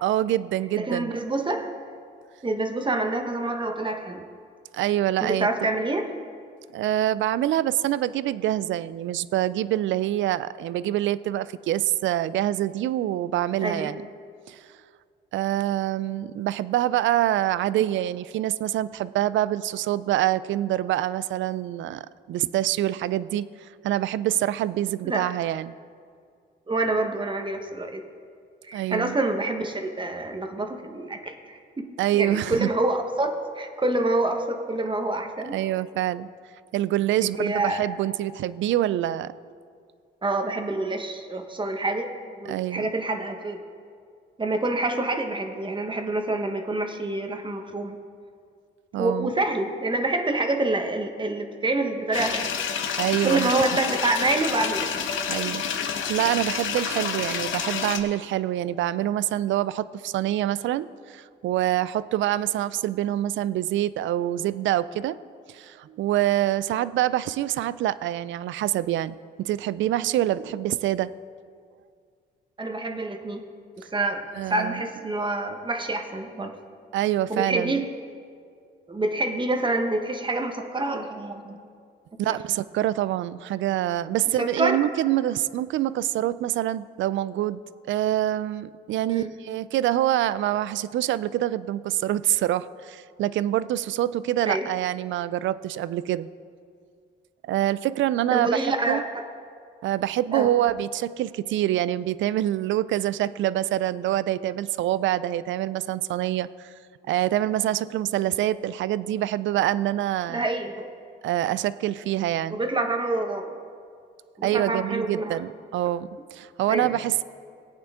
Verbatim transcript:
اه جدا لكن جدا. البسبوسة البسبوسة عملناها كذا مرة وطلعت حلوة. ايوه، لا انت هي بتعرفي بتبقى. تعمليها؟ أه بعملها، بس انا بجيب الجاهزه يعني، مش بجيب اللي هي، يعني بجيب اللي هي بتبقى في اكياس جاهزه دي وبعملها ايوه. يعني. أم، بحبها بقى عاديه يعني. في ناس مثلا بتحبها بقى بالصوصات بقى، كندر بقى مثلا، بيستاشيو، الحاجات دي. انا بحب الصراحه البيزك لا، بتاعها يعني. وانا برضو انا معاكي نفس الرأي ده. انا ايوه. اصلا ما بحبش ال- اللخبطة في الاكل. ايوه. يعني كل ما هو ابسط كل ما هو ابسط كل ما هو احسن. ايوه فعلا. الجلاش اللي برضه هي بحبه، انتي بتحبيه ولا؟ اه، بحب الجلاش خصوصا الحادق. ايوه. الحاجات الحادقة في- لما يكون الحشو حادق بحبه. يعني انا بحب مثلا لما يكون محشي لحمة مفروم و- اه. وسهل. يعني انا بحب الحاجات اللي, اللي بتتعمل بطريقة سهلة. ايوه. كل ما هو سهل في عمايله بعمله. ايوه. لا انا بحب الحلو يعني، بحب اعمل الحلو يعني. بعمله مثلا اللي هو بحطه في صينيه مثلا، واحطه بقى مثلا، افصل بينهم مثلا بزيت او زبده او كده. وساعات بقى بحشيه وساعات لا يعني، على حسب يعني. انت بتحبيه محشي ولا بتحبي الساده؟ انا بحب الاتنين، بس انا ساعات آه. بحس ان هو محشي احسن برضه. ايوه فعلا. وبتحبيه بتحبيه مثلا تحشي حاجه مسكره ولا حاجه لا اكتر؟ مسكره طبعا حاجه. بس يعني مسكر. ممكن مكس ممكن مكسرات مثلا لو موجود، آم، يعني مم. كده. هو ما ما حشيتهوش قبل كده غير بمكسرات الصراحه. لكن برضو صوصات وكده لا ايوه. يعني، ما جربتش قبل كده. آه، الفكرة ان طب انا قولي لي بحبه. انا. آه، بحبه اه. هو بيتشكل كتير يعني، بيتعمل له كذا شكل. مثلا اللي هو ده يتعمل صوابع، ده هيتعمل مثلا صينية، آه، يتعمل مثلا شكل مثلثات. الحاجات دي بحب بقى ان ده انا حقيقي. آه، اشكل فيها يعني. وبيطلع طعمه بيطلع ايوه طعمه جميل حلو كل مره. جدا. اه. هو انا ايوه. بحس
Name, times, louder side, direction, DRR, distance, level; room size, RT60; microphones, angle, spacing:
voice 1, 0.0-1.2 4.7-5.5 6.7-14.0 14.5-14.6 15.3-25.7 28.7-29.2 32.0-32.7 35.5-36.3 36.7-39.3 42.5-42.9 48.9-49.3 53.0-53.5 55.3-65.2 65.5-71.1 74.3-74.8 76.9-77.8 82.2-87.6 87.9-96.3 97.4-99.0 99.8-106.7 107.1-110.5 111.2-112.6 114.4-117.2, right 13 dB, 70° right, 17 dB, 0.4 m, -26 dB
voice 2, 0.7-1.7 2.4-4.2 5.2-6.1 13.6-13.9 25.0-25.2 26.7-28.0 28.6-31.9 32.1-35.6 37.2-37.8 40.2-43.6 44.4-48.0 49.0-52.5 53.2-54.9 72.6-73.4 73.9-74.2 74.5-76.5 77.3-77.8 78.9-81.6 82.3-82.4 84.4-84.8 89.1-89.3 94.4-94.7 98.3-99.2 100.3-100.5 110.3-110.9 112.5-113.6 114.4-115.4 116.7-116.9, right 2 dB, 25° right, 5 dB, 1.1 m, -27 dB
sound 1, 52.1-58.0, left 7 dB, 75° left, 1.0 m, -29 dB
18.0 x 8.7 x 3.7 m, 2.2 s
cardioid pair, 90°, 20 cm